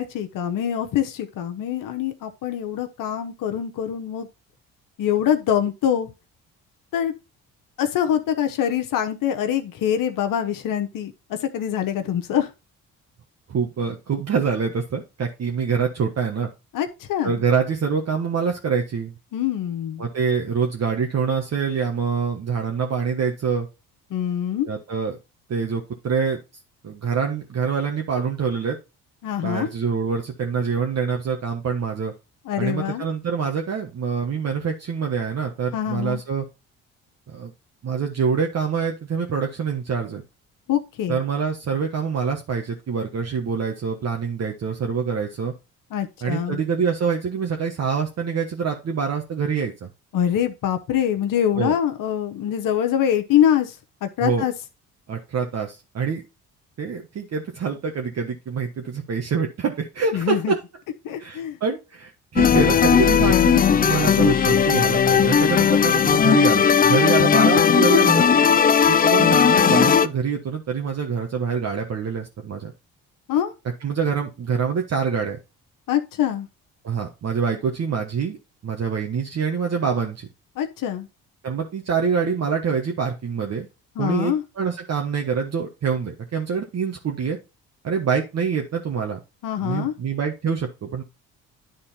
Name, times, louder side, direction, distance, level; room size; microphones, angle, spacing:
voice 1, 0.0-4.3 5.0-6.1 6.9-7.1 7.8-12.5 16.7-17.4 19.3-20.0 24.1-24.7 29.2-29.7 32.5-33.0 35.7-36.2 40.7-41.2 45.9-46.6 50.1-53.7 54.0-54.5 60.1-60.5 61.0-61.6 67.1-67.7 73.3-73.5 75.9-76.5 80.6-81.1 84.0-84.4 89.4-89.9, left 10 dB, 65° left, 1.1 m, -24 dB
voice 2, 13.5-16.5 17.2-19.1 20.0-23.7 24.7-25.2 25.5-26.4 26.8-28.8 29.4-32.1 32.6-36.4 37.3-37.5 37.8-40.2 41.1-45.5 46.2-49.9 51.5-51.7 54.2-54.4 55.1-56.2 56.8-60.5 61.2-68.3 68.9-72.7 73.8-75.4 76.8-78.4 78.6-80.3 81.4-83.7 84.0-87.4 87.8-89.2 89.6-91.0, right 6 dB, 50° right, 1.3 m, -25 dB
sound 1, 62.4-70.1, left 7 dB, 25° left, 0.4 m, -17 dB
10.5 x 3.7 x 4.3 m
supercardioid pair, 65°, 35 cm